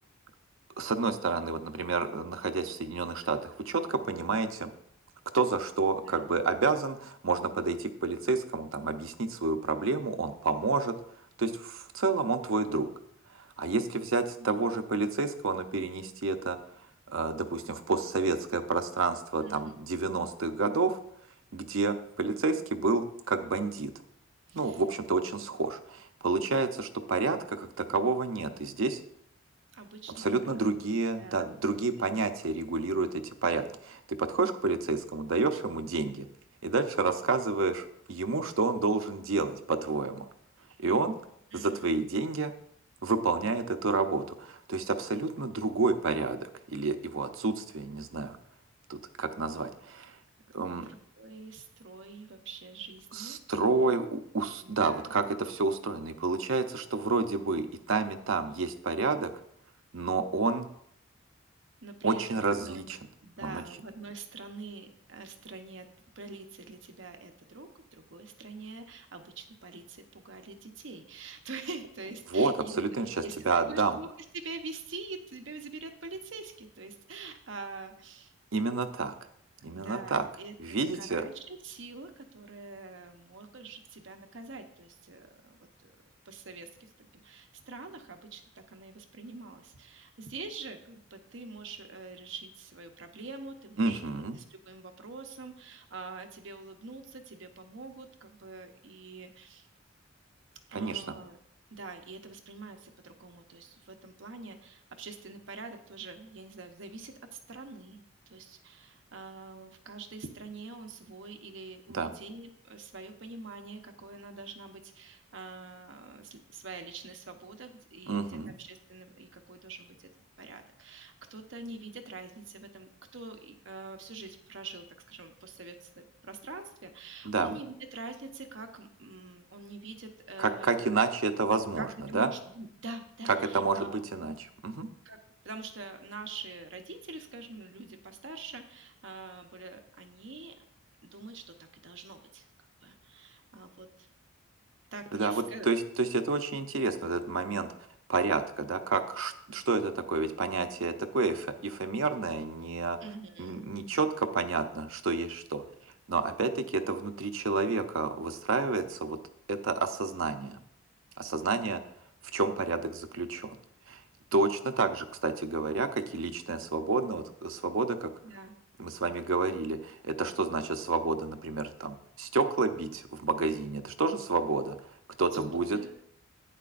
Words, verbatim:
С одной стороны, вот, например, э, находясь в Соединенных Штатах, вы четко понимаете, кто за что как бы обязан, можно подойти к полицейскому, там, объяснить свою проблему, он поможет. То есть в целом он твой друг. А если взять того же полицейского, но перенести это, э, допустим, в постсоветское пространство там, Мгм. девяностых годов, где полицейский был как бандит, ну, в общем-то, очень схож. Получается, что порядка как такового нет. И здесь Обычно абсолютно такое. другие, да, Да. другие понятия регулируют эти порядки. Ты подходишь к полицейскому, даешь ему деньги, и дальше рассказываешь ему, что он должен делать, по-твоему. И он за Мгм. твои деньги выполняет эту работу. То есть абсолютно другой порядок, или его отсутствие, не знаю, тут как назвать. М, Другой строй вообще жизни. Строй, у- ус- да, вот как это все устроено. И получается, что вроде бы и там, и там есть порядок, но он Но при очень этом в одной, различен. Он да, в очень... одной страны, э, стране полиция для тебя это друг, в другой стране обычно полиции пугали детей. То, е- то есть, Вот, и абсолютно, сейчас если тебя ты будешь отдам. плохо себя вести, тебя заберет полицейский. То есть, а, Именно так, именно да, так. это такая Видите? очень сила, которая может же тебя наказать. То есть э, вот э, в постсоветских таких странах обычно так она и воспринималась. Здесь же как бы ты можешь э, решить свою проблему, ты можешь прийти Мгм. с любым вопросом, а, тебе улыбнутся, тебе помогут, как бы и Конечно. а, да, и это воспринимается по-другому. То есть в этом плане общественный порядок тоже, я не знаю, зависит от страны. То есть а, в каждой стране он свой, или у Да. людей свое понимание, какое она должна быть, а, с- своя личная свобода, г- и где-то Мгм. общественный, и какой должен быть этот порядок. Кто-то не видит разницы в этом, кто и, а, всю жизнь прожил, так скажем, в постсоветском пространстве, он не Да. видит разницы, как м, он не видит, Как, э, как иначе это как возможно, это может да? быть. Да, да. Как это может А, быть иначе? Мгм. как- потому что наши родители, скажем, ну, люди постарше, а, более, они думают, что так и должно быть. Как бы. А вот так Да, вот, то несколько. есть, то есть это очень интересно, вот этот момент порядка, да, как, ш- что это такое, ведь понятие такое эфе- эфемерное, не, Мгм. не четко понятно, что есть что, но опять-таки это внутри человека выстраивается вот это осознание, осознание, в чем порядок заключен. Точно так же, кстати говоря, как и личная свобода, вот, свобода, как Да. мы с вами говорили, это что значит свобода, например, там, стекла бить в магазине, это что же свобода? Кто-то будет, Свобода.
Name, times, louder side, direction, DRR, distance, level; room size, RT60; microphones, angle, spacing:
voice 1, 0.8-4.7 5.3-10.9 11.4-12.9 13.3-16.6 17.1-21.0 21.5-23.9 24.5-29.0 30.2-36.3 36.6-40.3 40.8-41.1 41.5-42.5 43.0-48.4 48.9-50.2 50.5-50.9 53.2-59.3 59.9-60.7 62.0-62.8 63.4-63.6 72.3-73.2 73.5-74.0 78.5-79.1 79.6-80.3 80.6-81.2 93.8-94.4 100.7-101.2 111.9-112.1 118.1-118.6 127.2-127.6 130.4-131.9 132.1-132.3 133.3-134.9 145.1-147.7 148.1-153.0 153.4-155.6 156.1-159.2 159.5-160.6 161.2-161.8 162.3-163.6 163.9-164.0 164.3-168.1 168.8-174.8 175.2-175.8, right 4 dB, 85° right, 8 dB, 0.7 m, -29 dB
voice 2, 5.9-6.3 14.4-14.7 19.4-19.9 24.5-24.8 29.7-30.5 31.2-31.4 31.8-31.9 41.5-42.0 50.8-53.4 53.7-53.9 54.6-55.2 61.8-62.8 63.2-65.9 66.2-72.8 73.1-78.3 79.7-85.9 86.2-94.0 94.3-99.7 100.7-101.4 101.7-108.0 108.3-120.0 120.4-131.0 131.7-134.0 135.0-135.2 135.4-140.6 141.0-142.4 142.8-144.1 144.9-145.7 153.0-153.6 168.2-168.5 175.3-175.9, right 3 dB, 70° right, 6 dB, 1.0 m, -45 dB
11.0 x 9.0 x 2.5 m, 0.71 s
head